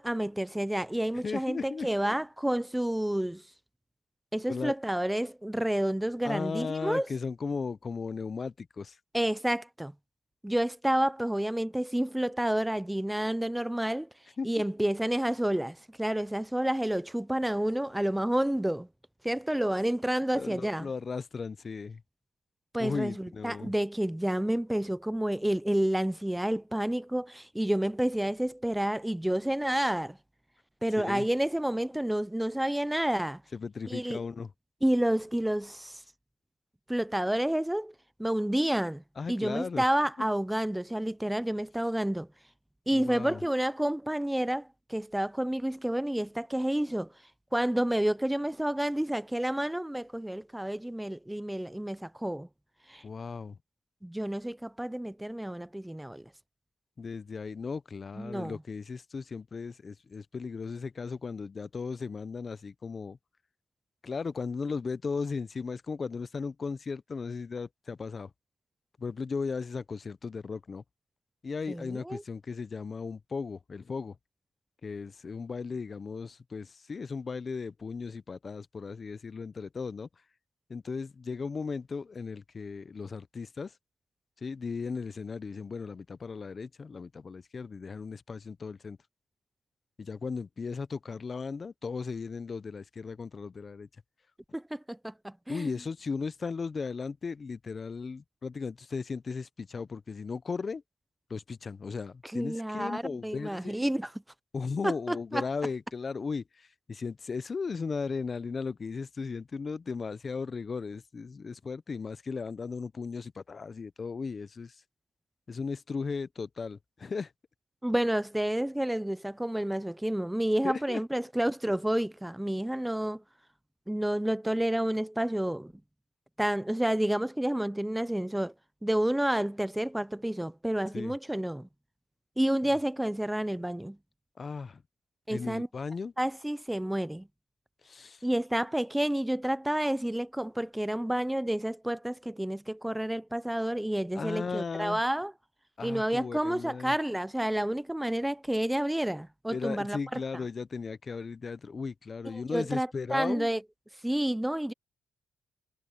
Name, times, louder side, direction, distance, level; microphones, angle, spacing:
voice 1, 0.0-3.4 4.3-7.1 9.1-9.9 10.4-14.1 14.4-18.9 19.2-20.9 22.7-30.2 30.8-33.4 33.9-34.2 34.8-36.0 36.9-37.9 38.2-39.0 39.3-42.3 42.9-47.1 47.5-52.5 52.9-53.0 54.0-56.2 58.2-58.6 71.7-72.2 94.5-95.7 102.3-104.1 104.8-105.4 117.8-123.2 123.9-125.7 126.4-128.5 128.8-131.7 132.4-134.0 135.3-135.7 136.2-137.3 138.2-145.3 145.8-150.0 152.5-153.6 154.0-154.7, right 1 dB, 5° right, 0.5 m, -29 dB
voice 2, 1.2-2.2 4.5-4.7 6.2-9.0 14.4-14.6 20.3-22.0 22.8-23.7 31.0-31.3 33.5-34.5 39.2-39.8 40.2-40.3 42.9-43.4 53.0-53.6 57.0-63.2 64.0-68.3 69.0-70.8 71.4-74.2 74.8-80.1 80.7-83.7 84.4-89.0 90.0-93.9 95.5-100.8 101.3-103.9 104.5-114.7 115.5-117.3 120.6-121.0 130.9-131.1 134.4-134.8 135.3-136.1 137.8-138.2 144.1-145.0 145.8-146.9 149.5-153.5, left 5 dB, 40° left, 0.7 m, -36 dB
cardioid pair, 80°, 0 cm